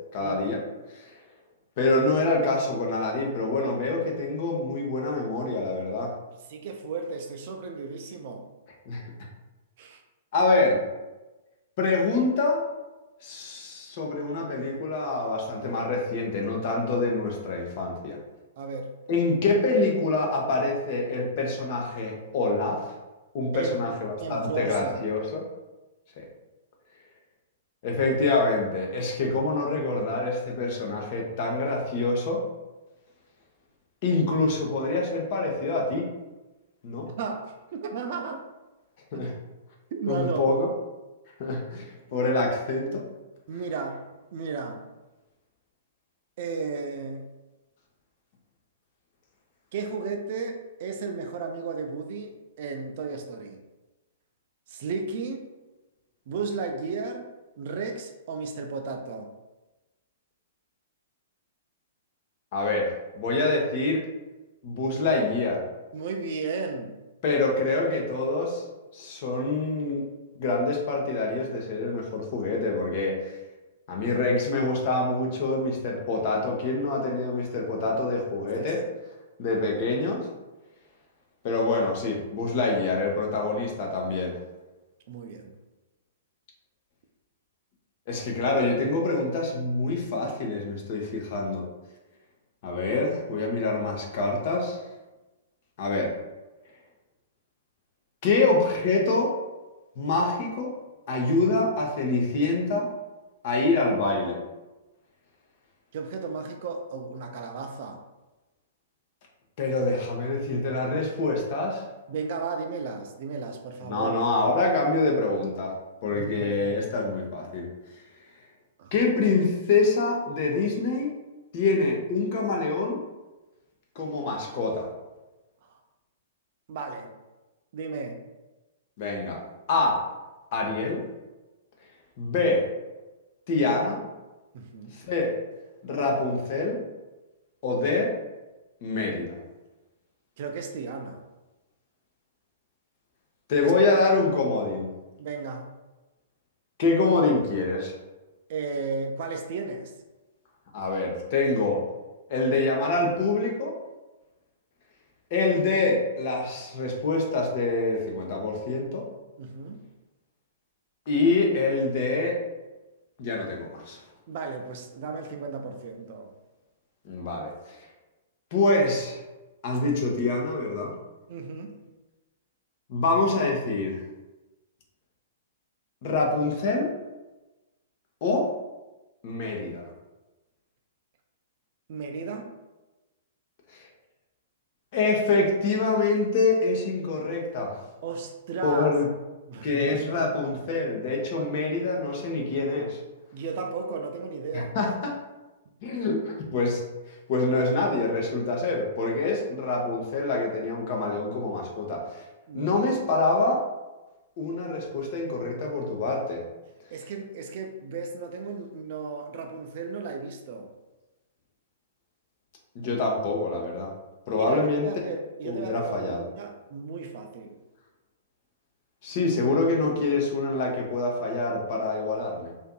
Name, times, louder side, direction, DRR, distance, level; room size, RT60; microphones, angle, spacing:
voice 1, 0.1-0.6 0.9-1.0 1.8-6.1 8.9-9.0 10.3-10.8 11.8-12.6 13.2-18.2 19.1-22.8 23.3-25.5 26.2-26.3 27.8-32.4 34.0-36.1 36.8-37.1 39.1-39.3 40.1-40.7 41.4-43.1 62.5-62.9 63.2-64.0 64.6-65.6 67.2-68.6 68.9-70.0 70.4-73.3 73.9-78.8 79.4-80.3 81.4-84.4 88.1-91.6 92.6-94.8 95.8-96.1 98.2-99.4 100.0-100.8 101.1-102.9 103.4-104.4 109.6-111.8 113.8-115.7 116.0-117.7 118.9-121.2 121.5-123.0 124.0-124.9 129.0-129.4 129.7-130.0 130.5-131.0 132.2-132.6 133.5-134.0 134.9-135.3 135.8-136.8 137.6-138.1 138.8-139.4 143.5-144.9 146.8-147.9 150.7-151.8 152.3-153.7 155.3-159.1 161.1-162.4 163.2-164.0 167.0-167.7 168.5-169.2 169.6-170.9 172.9-174.0 176.0-176.9 178.2-178.5 179.2-179.8 183.7-183.8 184.9-187.8 188.6-189.1 189.6-193.0 194.5-195.1 195.8-196.8 197.3-202.2 202.5-203.6 204.4-206.4 212.7-213.9 214.3-214.9 215.4-216.2 219.0-222.5, left 3 dB, 45° left, 0 dB, 0.6 m, -26 dB
voice 2, 6.5-8.5 9.8-10.0 18.6-19.0 23.5-23.9 24.2-25.0 37.1-38.4 39.1-39.4 39.9-40.6 43.5-44.1 44.3-44.9 46.4-47.3 49.7-53.6 54.7-55.5 56.3-57.3 57.6-59.3 65.9-66.9 78.6-78.9 85.1-85.5 105.9-108.0 112.1-114.1 116.1-116.8 118.8-118.9 125.6-125.8 126.7-127.1 127.7-128.2 134.5-135.0 140.4-141.2 143.6-143.7 145.2-145.7 148.5-149.9 159.4-159.9 164.3-166.3 171.3-171.8 181.9-182.5 188.0-189.0 189.5-190.2 191.3-191.5 193.3-194.8 202.5-202.8 206.9-210.7 214.3-217.6, right 4 dB, 50° right, 4 dB, 0.3 m, -34 dB
2.5 x 2.5 x 2.2 m, 1.1 s
figure-of-eight pair, 110°, 0 cm